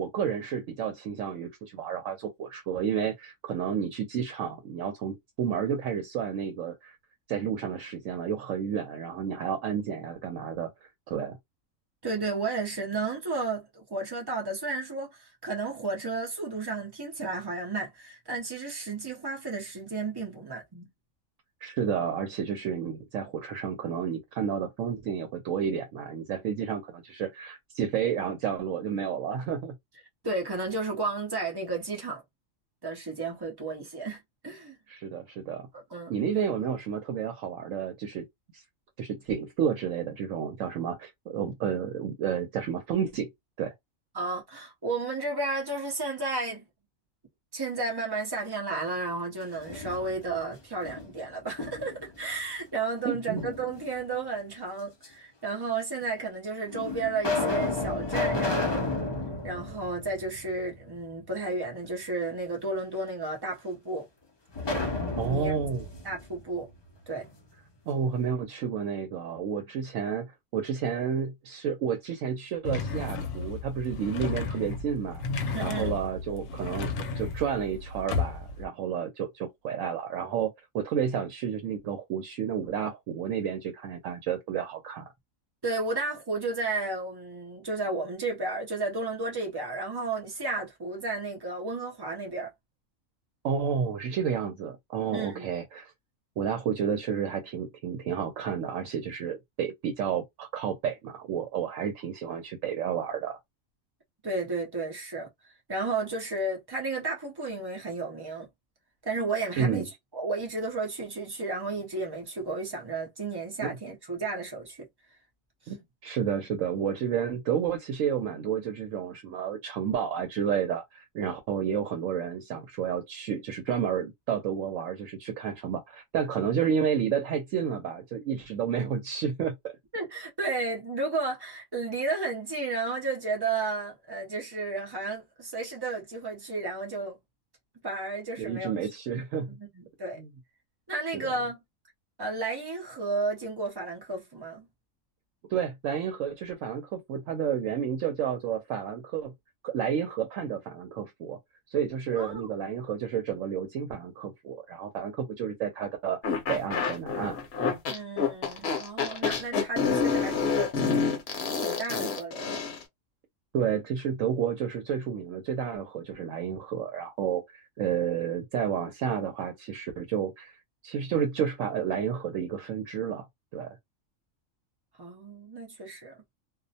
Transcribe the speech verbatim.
我个人是比较倾向于出去玩的话坐火车，因为可能你去机场，你要从出门就开始算那个在路上的时间了，又很远，然后你还要安检呀，干嘛的？对，对对，我也是能坐火车到的。虽然说可能火车速度上听起来好像慢，但其实实际花费的时间并不慢。是的，而且就是你在火车上，可能你看到的风景也会多一点嘛。你在飞机上可能就是起飞，然后降落就没有了。对，可能就是光在那个机场的时间会多一些。是的，是的。你嗯。那边有没有什么特别好玩的，就是就是景色之类的这种叫什么呃呃呃叫什么风景？对，啊，我们这边儿就是现在，现在慢慢夏天来了，然后就能稍微的漂亮一点了吧。然后冬整个冬天都很长，然后现在可能就是周边的一些小镇呀，然后再就是嗯不太远的就是那个多伦多那个大瀑布，尼亚哦，大瀑布，对。哦，我还没有去过那个。我之前，我之前是我之前去了西雅图，它不是离那边特别近嘛，然后嗯了就可能就转了一圈儿吧，然后了就就回来了。然后我特别想去就是那个湖区，那五大湖那边去看一看，觉得特别好看。对，五大湖就在嗯就在我们这边儿，就在多伦多这边儿，然后西雅图在那个温哥华那边儿。哦，是这个样子。哦嗯。，OK，五大湖觉得确实还挺挺挺好看的，而且就是北比较靠北嘛，我我还是挺喜欢去北边玩儿的。对对对，是。然后就是它那个大瀑布，因为很有名，但是我也还没嗯。去过。我一直都说去去去，然后一直也没去过。我就想着今年夏天暑假的时候去。是的，是的，我这边德国其实也有蛮多就这种什么城堡啊之类的，然后也有很多人想说要去，就是专门儿到德国玩儿就是去看城堡，但可能就是因为离得太近了吧，就一直都没有去。对，如果呃离得很近，然后就觉得呃，就是好像随时都有机会去，然后就反而就是就一没有去。直没去。嗯，对。那那是的，个呃，莱茵河经过法兰克福吗？对，莱茵河就是法兰克福，它的原名就叫做法兰克莱茵河畔的法兰克福，所以就是那个莱茵河就是整个流经法兰克福，然后法兰克福就是在它的北岸和南岸。嗯，哦，那那差距确实还是一个挺挺大的河流。对，其实德国就是最著名的最大的河就是莱茵河，然后呃再往下的话，其实就其实就是就是法呃莱茵河的一个分支了。对，哦，那确实。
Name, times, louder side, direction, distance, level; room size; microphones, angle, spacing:
voice 1, 0.0-7.0 7.3-10.7 11.1-11.4 21.6-29.7 34.9-35.7 36.1-38.3 38.5-38.6 39.0-43.3 43.6-43.7 53.0-53.4 65.2-65.8 67.9-75.2 75.6-85.1 93.4-95.9 96.4-103.4 109.6-109.9 113.6-113.8 115.7-129.8 138.4-139.6 140.2-140.3 141.1-141.3 145.5-149.3 149.6-151.4 151.7-157.4 163.5-170.6 170.8-173.3 173.5-173.8, right 8 dB, 75° right, 0.9 m, -31 dB
voice 2, 12.0-20.9 30.2-32.2 32.8-34.8 35.9-36.1 44.1-46.6 47.5-58.8 59.4-64.1 64.8-64.9 65.2-65.5 66.0-66.7 67.1-67.3 75.5-75.9 85.6-92.5 95.1-95.5 104.2-108.5 109.0-114.9 115.6-115.7 129.9-137.2 137.8-138.7 139.5-140.2 140.9-141.6 142.2-144.7 152.2-152.4 157.9-161.0 161.6-162.6 175.0-176.1, right 3 dB, 40° right, 0.3 m, -33 dB
sound 1, 49.4-50.4 50.8-52.1 53.4-54.2 55.0-55.1 56.0-56.1 56.7-60.8 61.1-61.2 64.5-67.3, left 2 dB, 35° left, 0.4 m, -32 dB
sound 2, 72.6-78.6, left 4 dB, 80° left, 1.0 m, -33 dB
sound 3, 156.2-162.8, left 5 dB, 60° left, 0.9 m, -28 dB
2.4 x 2.0 x 2.6 m
omnidirectional pair, 1.4 m